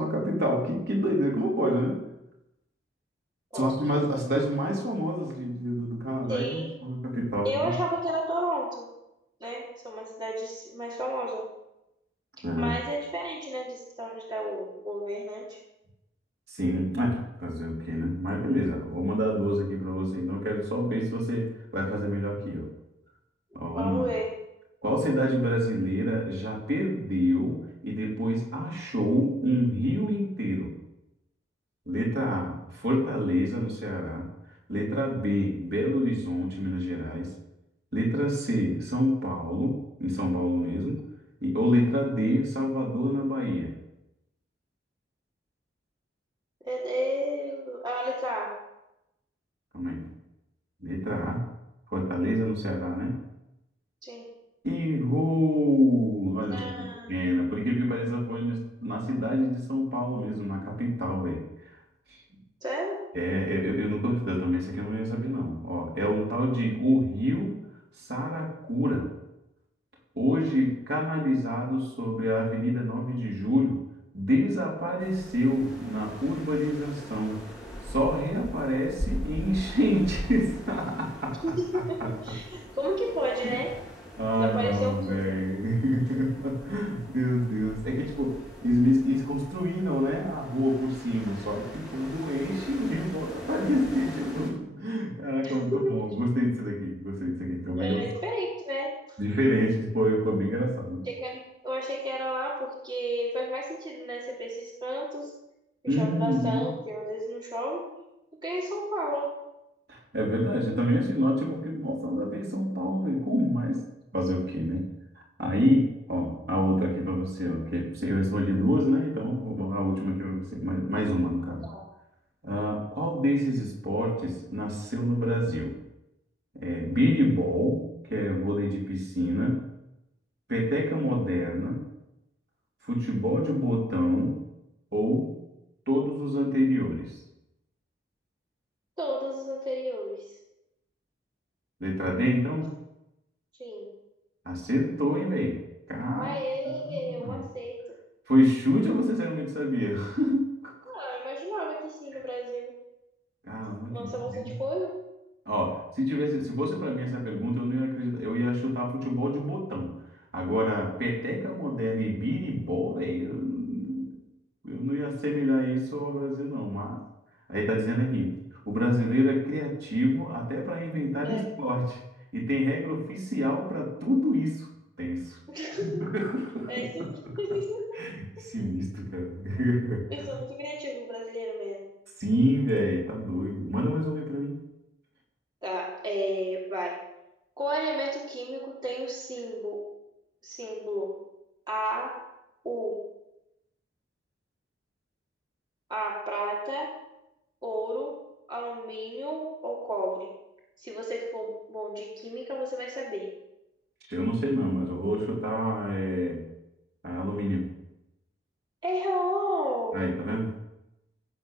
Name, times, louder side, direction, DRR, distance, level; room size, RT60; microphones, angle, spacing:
voice 1, 0.0-2.0 3.5-7.8 12.4-12.7 16.5-22.7 23.5-24.0 24.8-30.8 31.9-34.3 34.7-37.3 37.9-41.0 41.4-43.8 49.7-50.1 50.8-51.5 51.9-53.2 54.6-61.4 63.1-67.6 68.0-69.1 70.2-73.8 74.1-77.4 77.9-82.4 83.4-83.6 84.2-98.1 99.2-101.1 105.9-106.7 109.9-113.8 114.1-114.9 115.4-121.7 122.4-125.7 126.5-129.6 130.5-131.8 132.8-134.4 134.9-135.3 135.9-137.1 141.8-142.7 144.5-145.6 145.9-147.4 148.3-150.7 153.4-154.6 155.5-159.9 160.3-164.1 164.6-167.0 167.5-168.3 168.7-172.0 172.3-174.7 175.0-175.4 175.8-176.7 177.0-177.4 177.9-180.4 182.2-184.6 204.1-206.4 207.0-207.7 209.9-210.5, equal, 60° right, -1 dB, 3.9 m, -27 dB
voice 2, 6.3-6.7 7.4-8.9 9.4-11.5 12.6-15.6 23.6-24.3 46.6-48.6 54.0-54.3 56.5-57.6 62.6-63.1 81.4-83.7 84.4-85.2 95.4-96.0 97.8-99.0 101.0-105.3 105.8-107.9 108.4-109.5 121.6-121.8 139.0-140.3 143.6-143.9 146.1-147.8 150.9-152.8 153.9-155.0 171.2-171.5 175.5-176.1 176.7-178.0 178.4-178.5 180.1-181.9 185.6-187.0 187.6-189.9 190.4-191.2 191.7-192.3 192.6-193.1 195.9-197.0 197.6-198.2 198.5-200.3 200.8-203.3 208.8-210.0, equal, 25° right, -3 dB, 2.9 m, -32 dB
sound 1, 75.0-94.5, equal, 5° right, 3.5 m, -41 dB
16.5 x 8.1 x 7.7 m, 0.88 s
head